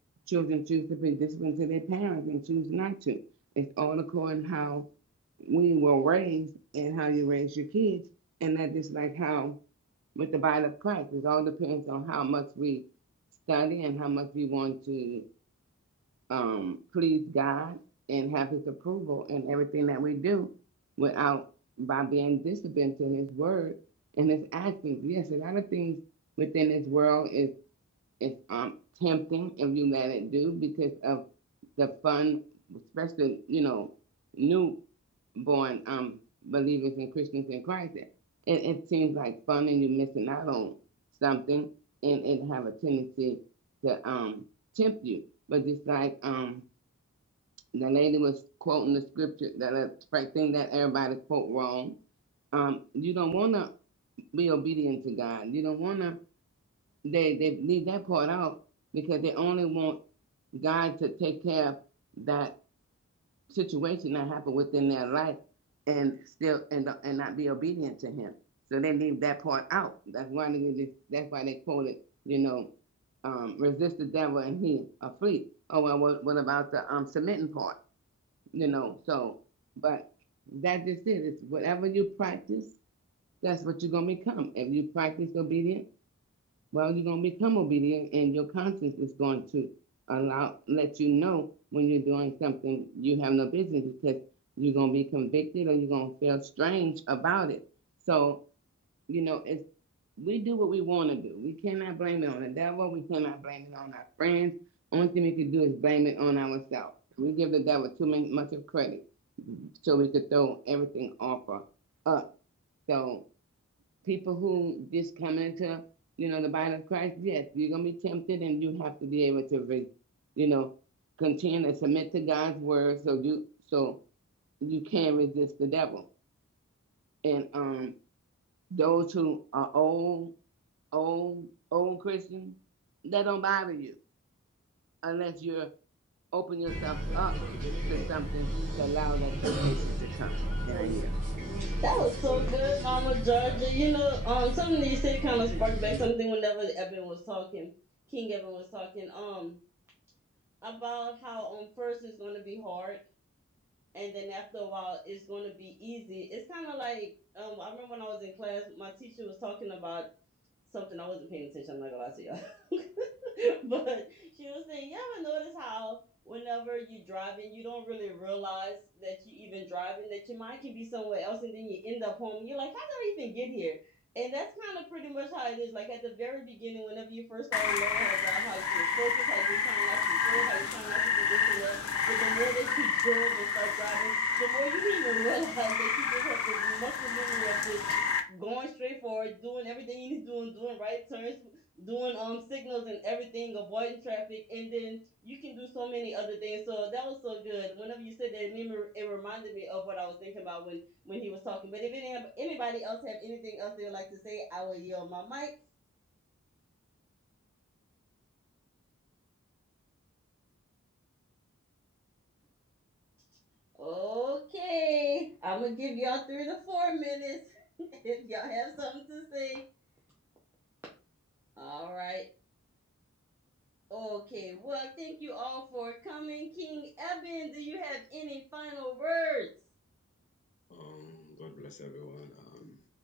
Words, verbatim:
children choose to be disciplined to their parents and choose not to. It's all according to how we were raised and how you raise your kids. And that is like how with the body of Christ, it all depends on how much we study and how much we want to um, please God and have his approval in everything that we do without, by being disciplined to his word and his actions. Yes, a lot of things within this world is, is um, tempting if you let it do because of the fun, especially, you know, newborn um, believers and Christians in Christ. It, it seems like fun and you're missing out on something, and it have a tendency to um, tempt you. But just like um, the lady was quoting the scripture, that thing that everybody quote wrong, um, you don't want to be obedient to God. You don't want to, they, they leave that part out because they only want God to take care of that situation that happened within their life and still and, and not be obedient to him. So they leave that part out. That's why they just, that's why they quoted, you know, um, resist the devil and he will flee. Oh, well, what, what about the um, submitting part? You know, so, but that just is, it's whatever you practice, that's what you're going to become. If you practice obedience, well, you're going to become obedient, and your conscience is going to allow, let you know when you're doing something you have no business, because you're going to be convicted or you're going to feel strange about it. So, you know, it's, we do what we want to do. We cannot blame it on the devil. We cannot blame it on our friends. Only thing we can do is blame it on ourselves. We give the devil too much of credit, so we could throw everything off of us. So people who just come into, you know, the body of Christ, yes, you're going to be tempted, and you have to be able to, you know, continue to submit to God's word so you so you can resist the devil. And um, those who are old, old, old Christians, that don't bother you unless you're open yourself up to something to allow that temptation to come. Yeah. That was so good, Mama Georgia. You know, um, something that you said kind of sparked back something whenever Evan was talking, King Evan was talking, um, about how um first it's going to be hard, and then after a while it's going to be easy. It's kind of like, um, I remember when I was in class, my teacher was talking about something. I wasn't paying attention, I'm not gonna lie to y'all. But she was saying, you ever notice how whenever you're driving, you don't really realize that you're even driving, that your mind can be somewhere else, and then you end up home, and you're like, how did I even get here? And that's kind of pretty much how it is. Like at the very beginning, whenever you first start learning how to drive, how you focus, how you're trying not to control, how you're trying not to do this and that, but the more that you build and start driving, the more you even realize that you just have the muscle memory of just going straight forward, doing everything you're doing, doing right turns, doing um signals and everything, avoiding traffic, and then you can do so many other things. So that was so good. Whenever you said that, it, it reminded me of what I was thinking about when, when he was talking. But if any, anybody else have anything else they would like to say, I will yield my mic. Okay, I'm gonna give y'all three to four minutes if y'all have something to say. All right. Okay, well, thank you all for coming. King Eben, do you have any final words? Um, God bless everyone. Um,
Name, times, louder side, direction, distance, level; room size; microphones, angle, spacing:
voice 1, 0.3-3.2 3.6-4.8 5.4-8.0 8.4-9.5 10.2-12.8 13.5-15.2 16.3-17.8 18.1-20.5 21.0-21.4 21.8-23.7 24.2-26.0 26.4-27.5 28.2-28.7 29.0-31.2 31.8-32.4 32.7-33.9 34.4-34.7 35.4-36.2 36.4-38.0 38.5-40.7 41.2-41.7 42.0-43.4 43.8-44.4 44.8-45.2 45.5-46.6 47.7-51.9 52.5-53.7 54.3-56.2 57.0-58.5 58.9-60.0 60.5-61.7 62.2-62.5 63.5-65.4 65.9-68.3 68.7-71.9 72.3-72.7 73.2-75.4 75.7-77.7 78.5-79.3 79.8-80.0 80.5-82.6 83.4-85.8 86.7-89.7 90.1-91.5 91.7-94.2 94.6-97.6 98.1-98.4 99.1-99.6 100.2-104.5 104.9-106.9 107.2-109.0 109.5-111.6 112.1-112.3 112.9-113.2 114.1-115.8 116.2-119.9 120.4-120.7 121.2-123.4 123.7-124.0 124.6-126.0 127.2-127.9 128.7-130.3 130.9-132.5 133.0-134.0 135.0-135.7 136.3-137.3 137.9-138.5 138.8-140.3 140.7-141.1, right 5 dB, 65° right, 0.4 m, -29 dB
sound 1, 136.7-146.1, right 1 dB, 40° right, 1.1 m, -33 dB
voice 2, 141.6-147.7 148.1-149.6 150.6-153.0 153.9-157.1 157.3-160.0 160.7-166.0 166.3-181.8 182.0-187.8 188.3-191.5 191.8-200.8 201.1-205.5 213.8-219.6 221.6-222.2 223.9-229.5, right 1 dB, 10° right, 0.6 m, -36 dB
Rain, 177.5-188.2, left 6 dB, 90° left, 0.6 m, -30 dB
voice 3, 230.7-232.8, left 2 dB, 35° left, 0.5 m, -48 dB
3.8 x 3.4 x 2.4 m
head